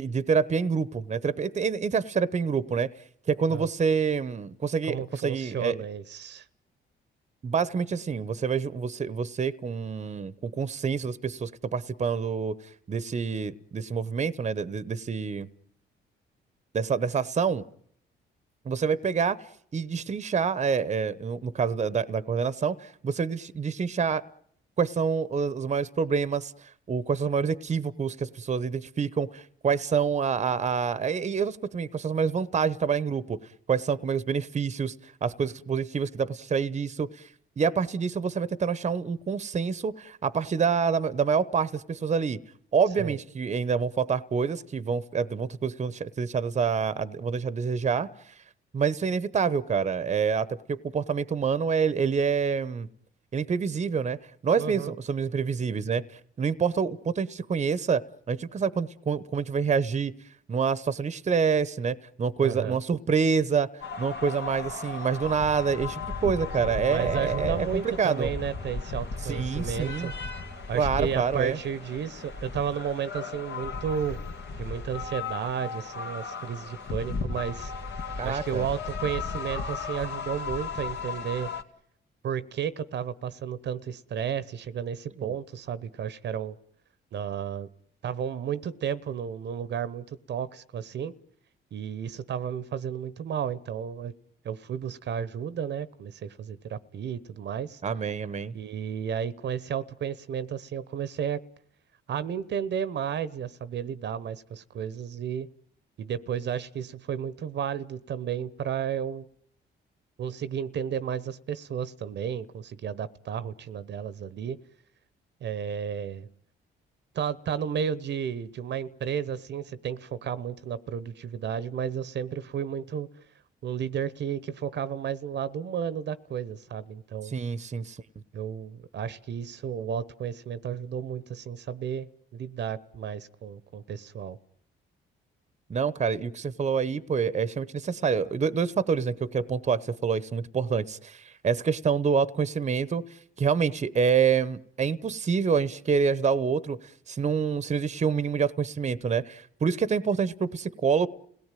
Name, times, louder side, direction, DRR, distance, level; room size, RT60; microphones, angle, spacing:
voice 1, 0.0-2.9 3.3-5.8 7.4-12.5 12.9-15.5 16.7-17.6 18.6-19.4 19.7-24.2 24.8-26.5 26.9-33.4 33.7-34.9 35.2-37.2 37.6-42.4 42.7-48.1 48.7-52.9 53.3-54.2 54.4-58.0 58.3-60.1 60.5-63.7 64.0-68.3 69.3-70.1 70.7-71.6 78.2-78.6 85.2-85.3 97.8-98.5 127.3-128.0 135.7-143.0 143.4-146.8 147.1-151.1, right 6 dB, 35° right, 17 dB, 0.9 m, -27 dB
voice 2, 4.9-6.5 43.0-43.2 54.6-54.9 62.4-62.8 66.6-70.1 70.7-74.2 74.6-77.7 78.2-81.5 82.2-86.6 87.1-87.7 88.0-91.1 91.7-94.1 94.4-97.8 98.5-101.4 102.1-105.5 106.0-109.2 110.2-114.6 115.4-116.3 117.1-123.1 123.6-127.3 128.3-134.4, right 8 dB, 60° right, 16 dB, 0.9 m, -33 dB
sound 1, 63.8-81.6, left 4 dB, 65° left, 2.3 m, -35 dB
27.5 x 17.5 x 9.1 m, 0.69 s
cardioid pair, 90°, 20 cm